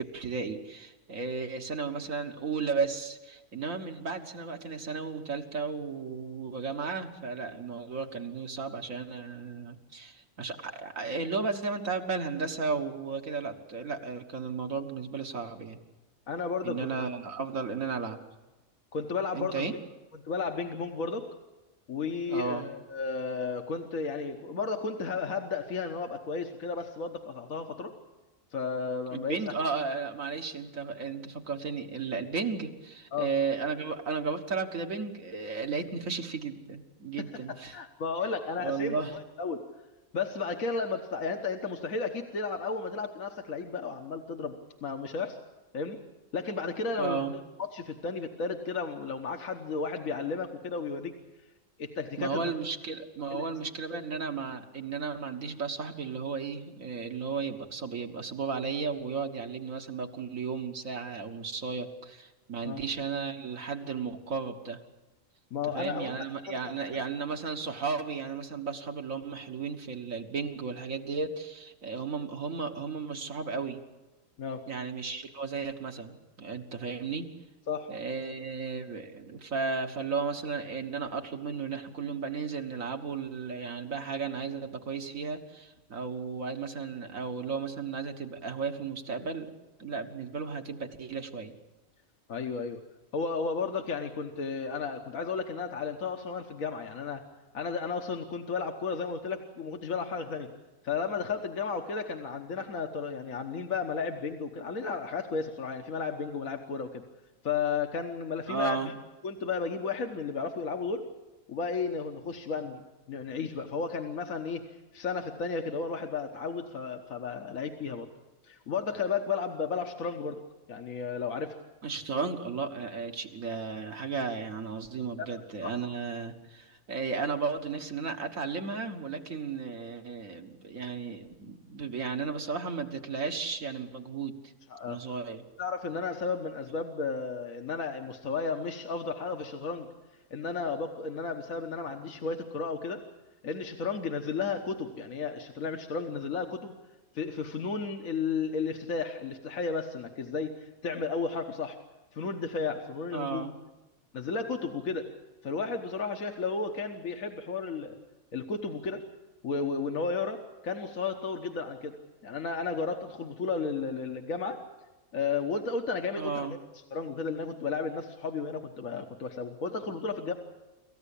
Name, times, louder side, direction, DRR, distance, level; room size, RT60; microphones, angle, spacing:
voice 1, 0.0-15.8 16.6-18.2 19.3-19.7 22.3-22.7 29.1-37.8 38.6-39.1 47.0-47.3 52.2-64.8 65.7-73.8 74.7-77.3 77.9-89.5 89.8-91.6 108.5-108.9 121.8-134.4 134.9-135.4 153.1-153.5 166.2-166.6, right 5 dB, 70° right, 4 dB, 2.0 m, -34 dB
voice 2, 16.3-17.1 18.9-19.7 20.2-21.3 21.9-27.9 28.5-29.5 33.1-33.3 37.7-39.6 40.1-45.4 45.7-46.0 46.3-51.1 51.8-52.5 53.3-53.5 53.9-54.0 62.6-62.8 65.5-66.6 74.4-74.6 77.7-77.9 92.3-92.8 93.1-97.2 97.5-100.5 100.8-107.0 107.4-108.9 109.2-111.1 111.5-114.6 114.9-118.1 118.4-120.4 120.7-121.6 125.2-125.3 125.6-125.7 134.7-135.0 135.6-139.9 140.3-143.0 143.4-146.8 147.1-151.8 152.1-153.5 154.1-155.1 155.4-157.9 158.3-159.0 159.4-161.9 162.2-164.6 165.1-166.6 166.9-170.3, left 5 dB, 75° left, 4 dB, 1.6 m, -33 dB
26.5 x 14.5 x 8.5 m, 1.1 s
omnidirectional pair, 1.4 m